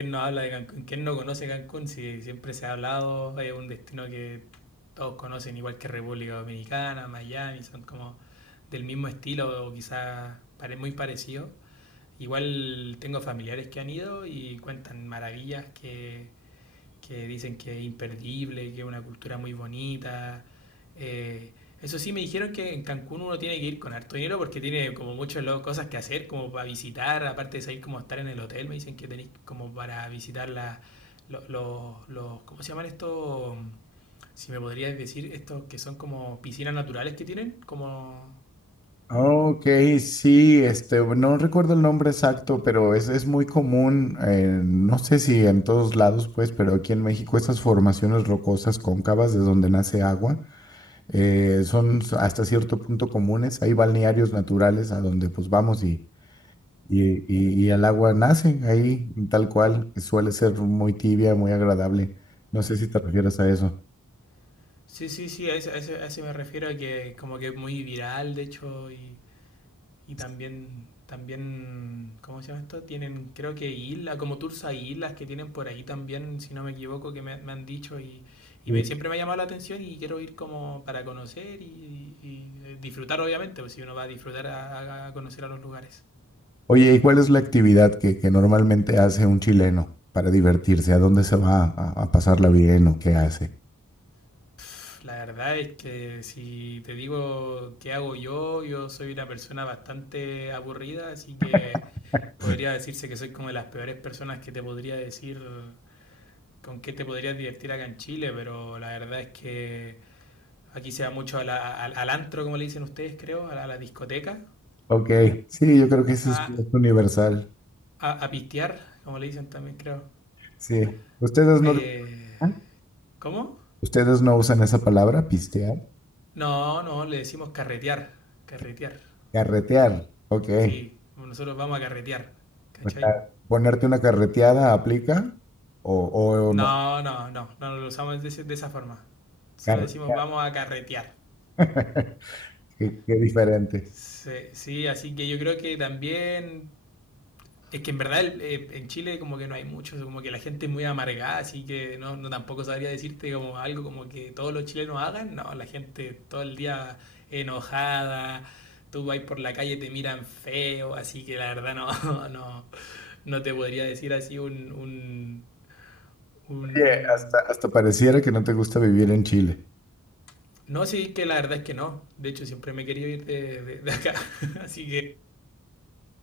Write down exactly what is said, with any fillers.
¿Quién no habla de Cancún? ¿Quién no conoce Cancún? Si siempre se ha hablado, es un destino que todos conocen, igual que República Dominicana, Miami, son como del mismo estilo o quizás muy parecido. Igual tengo familiares que han ido y cuentan maravillas, que, que dicen que es imperdible, que es una cultura muy bonita. Eh, eso sí, me dijeron que en Cancún uno tiene que ir con harto dinero porque tiene como muchas cosas que hacer, como para visitar, aparte de salir como a estar en el hotel. Me dicen que tenéis como para visitar la, los, los, los, ¿cómo se llaman estos? Si me podrías decir, estos que son como piscinas naturales que tienen, como... Ok, sí, este, no recuerdo el nombre exacto, pero es, es muy común, eh, no sé si en todos lados, pues, pero aquí en México estas formaciones rocosas cóncavas de donde nace agua eh, son hasta cierto punto comunes. Hay balnearios naturales a donde pues vamos y, y, y- y el agua nace ahí tal cual, suele ser muy tibia, muy agradable. No sé si te refieres a eso. Sí, sí, sí, a ese, a ese, a ese me refiero, a que como que es muy viral, de hecho, y, y también, también, ¿cómo se llama esto? Tienen, creo que islas, como tours a islas que tienen por ahí también, si no me equivoco, que me, me han dicho y, y me, Sí. siempre me ha llamado la atención y quiero ir como para conocer y, y disfrutar, obviamente, pues si uno va a disfrutar a, a conocer a los lugares. Oye, ¿y cuál es la actividad que, que normalmente hace un chileno para divertirse? ¿A dónde se va a, a pasarla bien o qué hace? La verdad es que si te digo qué hago yo, yo soy una persona bastante aburrida, así que podría decirse que soy como de las peores personas que te podría decir con qué te podrías divertir acá en Chile, pero la verdad es que aquí se va mucho a la- al, al antro, como le dicen ustedes, creo, a la, a la discoteca, Ok, sí, yo creo que eso es, a, es universal. a, a pistear, como le dicen también, creo. Sí. ¿Ustedes no, Eh, ¿Cómo? ustedes no usan esa palabra, pistear? No, no, le decimos carretear, carretear. Carretear. Ok. Sí, nosotros vamos a carretear, O ¿cachai? sea, ¿ponerte una carreteada aplica? O, o no. No, no, no, no lo usamos de, ese- de esa forma. Solo decimos Carretear. vamos a carretear. Qué, qué diferente. Sí, sí, así que yo creo que también es que en verdad el- eh, en Chile como que no hay mucho, como que la gente es muy amargada, así que no, no tampoco sabría decirte como algo como que todos los chilenos hagan. No, la gente todo el día enojada, tú vas por la calle, te miran feo, así que la verdad no, no, no te podría decir así un, un, Oye, hasta, un hasta pareciera que no te gusta vivir en Chile. No, sí, que la verdad es que no. De hecho, siempre me he querido ir de, de- de acá. Así que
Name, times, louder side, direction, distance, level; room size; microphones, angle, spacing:
voice 1, 0.0-4.4 5.0-16.3 17.0-20.4 20.9-33.7 34.4-38.3 64.9-69.2 70.1-86.0 94.6-101.8 102.1-102.2 102.4-105.7 106.1-106.2 106.6-110.3 110.7-114.5 116.2-116.5 118.0-120.1 121.6-122.5 123.2-123.6 126.3-128.2 128.5-129.1 130.7-130.9 131.2-132.3 132.7-133.1 136.5-139.0 139.6-141.1 144.0-146.7 147.7-165.4 165.7-166.1 166.4-167.3 170.7-175.0, left 2 dB, 65° left, 1.7 m, -33 dB
voice 2, 39.1-50.4 50.7-56.0 56.9-62.1 62.5-63.7 78.7-78.8 86.7-89.9 90.1-93.4 101.4-101.6 102.4-102.6 114.9-115.3 115.6-117.4 120.6-120.9 121.2-121.8 122.4-122.5 123.9-125.8 129.3-130.0 130.3-130.7 133.0-133.2 133.5-135.3 135.8-136.7 139.7-140.2 141.6-142.5 142.8-143.8 166.7-169.5, left 1 dB, 15° left, 0.7 m, -20 dB
21.5 x 12.5 x 2.2 m
head